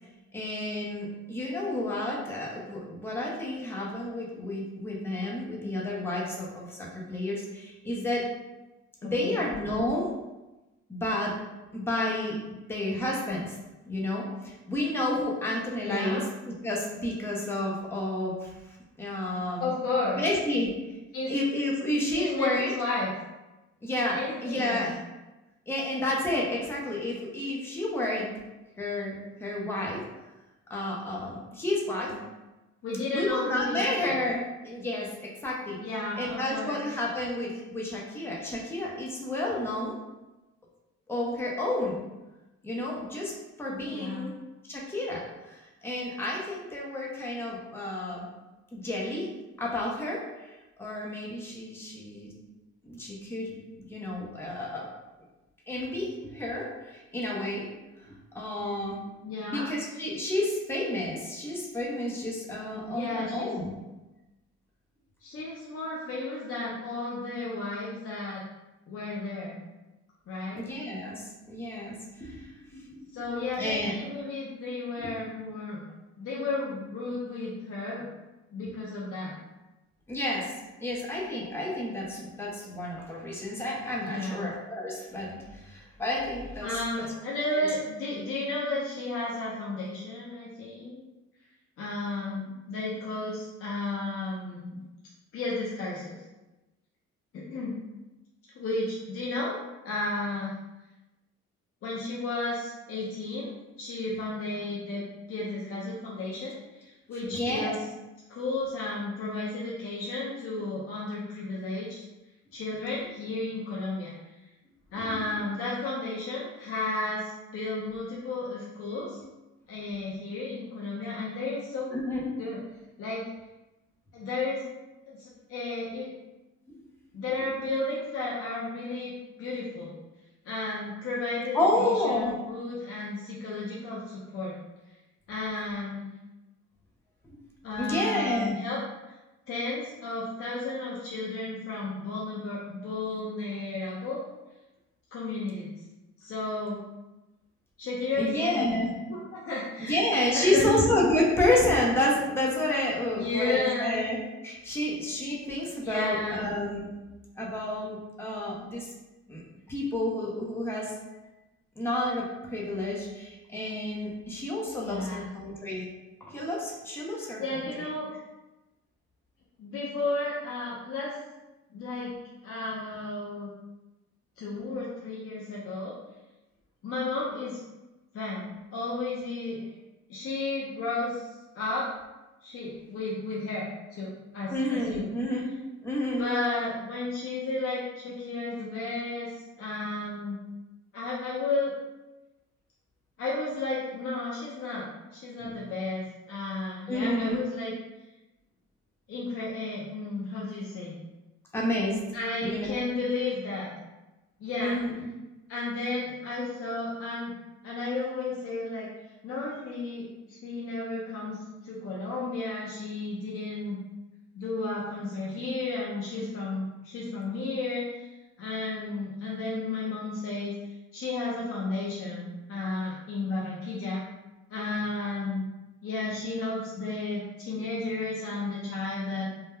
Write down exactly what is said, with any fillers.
And you know what? Uh, wh- what I think happened with with with them, with the other wives of, of soccer players, is that they are known, but by their husbands. You know, we know who Antonella is because because of of um, Messi. If, if if she's He's living his wearing, yeah, yeah, anything. a- and that's it exactly. If if she weren't her her wife, uh, um, his wife, we didn't know will who not he met is. her. Yes, exactly. Yeah, And of that's what course. happened with with Shakira. Shakira is well known on her own, you know, just for Yeah. being Shakira. And I think they were kind of uh, jelly about her, or maybe she she she could, you know, uh, envy her in a way, um, Yeah. because she, she's famous. She's famous just uh, on Yeah, her she's own. she's more famous than all the wives that were there, right? Yes, yes. So yeah, And maybe maybe they were more they were rude with her because of that. yes, yes, I think I think that's that's one of the reasons. I, I'm not sure, Yeah. of course, but but I think that's Um, that's one of the another, reasons. do, do you know that she has a foundation, I think? Um, that it calls um Pies Descalzos. Which, do you know? Uh, when she was eighteen, she founded the Pies Descalzos Foundation, which Yes, builds schools and provides education to underprivileged children here in Colombia. Um, that foundation has built multiple schools uh, here in Colombia, and they are so mhm, good. Like there is, it's, uh, it, there are buildings that are really beautiful and provide oh, education, food, and psychological support, and yeah, um, help tens of thousands of children from vulnerable vulnerable communities. So Shakira is good. yeah, yeah. She's also a good person. That's that's what I uh, what I Yeah, say. She she thinks about yeah, um about uh these mm, people who who has not a privilege, and she also loves her yeah, country. He loves she loves her yeah. You country. know, before uh, last like about two or three years ago, my mom is fan. Always, i- she grows up she with with her too, as as Mhm, you. mhm, mhm. But when she say like Shakira is the best, um, I I will I was like, no, she's not. She's not the best. Uh, yeah, I Mhm. was like, incre uh, mm, how do you say? Amazed, I you know. can't believe that. Yeah. Mhm. And then I saw, and and I always say like, no, she she never comes to Colombia. She didn't do a concert here, and she's from she's from here. And and then my mom says she has a foundation uh in Barranquilla, and yeah, she helps the teenagers and the child that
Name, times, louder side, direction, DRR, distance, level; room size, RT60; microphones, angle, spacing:
voice 1, 0.3-8.3 9.0-10.1 10.9-11.4 11.7-12.4 12.7-13.6 13.9-16.3 16.6-18.5 19.0-19.7 20.2-20.7 21.3-22.7 23.8-25.0 25.7-28.3 28.8-30.0 30.7-32.1 33.1-35.8 36.2-39.9 41.1-42.0 42.6-43.3 43.6-44.4 44.7-48.3 48.7-49.3 49.6-52.3 52.8-54.9 55.7-57.7 58.0-59.0 59.5-63.8 70.5-73.2 73.6-73.9 75.0-75.1 80.1-80.5 80.8-87.1 107.2-107.8 115.0-115.2 121.9-122.3 126.7-126.8 127.4-127.5 131.5-132.3 137.3-137.4 137.8-138.5 148.2-148.9 149.8-156.9 157.4-158.9 159.3-159.4 159.7-160.9 161.8-165.9 166.2-167.4 184.5-185.5 185.8-186.3 195.4-195.6 196.9-197.4 201.5-202.0 202.4-202.8 204.6-205.1, left 1 dB, 10° left, -3 dB, 0.6 m, -30 dB
voice 2, 9.0-9.4 15.8-16.3 19.6-20.2 21.1-21.3 22.2-23.1 24.1-24.9 32.1-32.2 32.8-34.1 35.8-36.8 43.9-44.3 59.2-59.7 62.9-63.5 65.2-68.4 68.9-69.6 70.3-70.7 73.1-75.8 76.2-78.0 78.5-79.3 84.0-84.5 86.6-91.0 91.8-94.8 95.3-96.2 97.3-97.8 98.5-99.6 99.8-100.5 101.8-103.5 103.8-107.8 108.3-112.0 112.5-114.1 114.9-119.2 119.7-121.9 122.4-122.6 123.0-123.2 124.1-124.6 125.1-126.1 127.1-129.1 129.4-129.9 130.5-134.6 135.3-136.1 137.6-138.8 139.0-139.1 139.5-144.2 145.1-145.7 146.2-146.8 147.8-148.8 149.1-150.0 150.3-150.8 153.1-154.0 155.8-156.4 164.8-165.3 167.4-168.1 169.6-171.1 171.7-172.1 172.4-173.5 174.4-175.9 176.8-177.6 178.1-179.7 180.1-181.9 182.4-185.1 186.2-189.3 189.6-190.4 190.9-191.7 193.2-194.9 195.1-197.7 199.1-201.0 202.1-203.7 204.4-204.8 205.5-207.3 207.6-208.9 209.2-213.8 214.4-218.1 218.4-220.5 220.9-224.0 224.5-225.4 225.8-229.3, left 3 dB, 50° left, -5 dB, 0.5 m, -33 dB
3.1 x 2.1 x 2.2 m, 1.0 s
cardioid pair, 90°, 30 cm